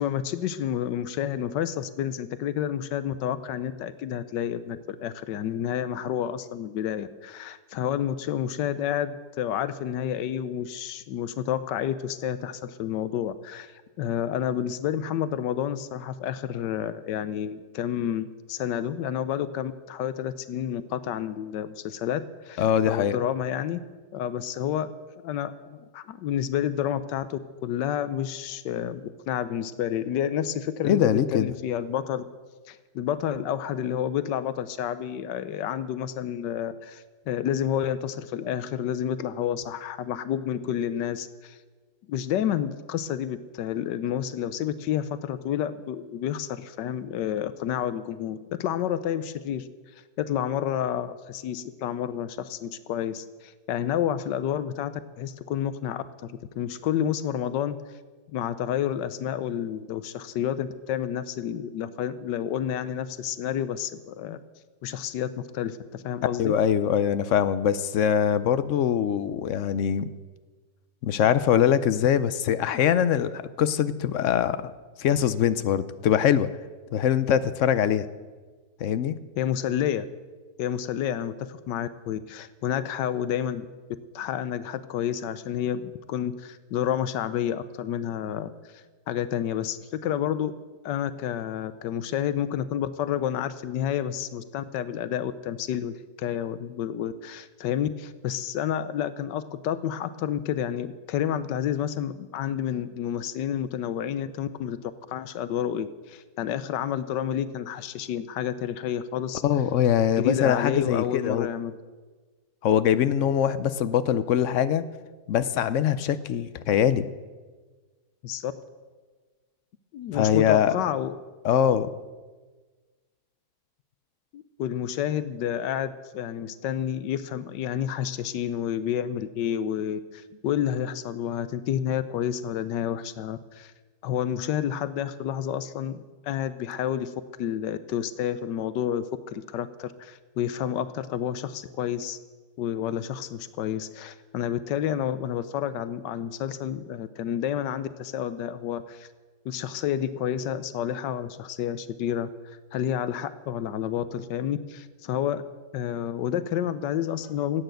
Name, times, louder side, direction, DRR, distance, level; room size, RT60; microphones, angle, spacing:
voice 1, 0.0-23.8 24.1-24.9 25.2-32.2 32.7-41.6 42.1-49.7 50.2-54.9 55.2-57.8 58.3-64.4 64.8-66.5 79.4-80.1 80.6-83.7 84.1-90.5 90.8-109.4 110.2-111.8 118.2-118.5 119.9-121.2 124.3-133.7 134.0-137.1 137.4-142.2 142.6-149.1 149.4-155.4 155.7-157.6, left 10 dB, 85° left, 14 dB, 1.3 m, -30 dB
voice 2, 22.6-23.2 30.8-31.5 66.4-70.1 71.0-74.7 75.0-76.5 76.9-78.1 78.8-79.2 109.4-111.5 112.6-114.8 115.3-117.1 120.1-120.8 121.4-121.9, left 9 dB, 70° left, 14 dB, 0.7 m, -23 dB
15.5 x 9.1 x 7.8 m, 1.4 s
omnidirectional pair, 1.8 m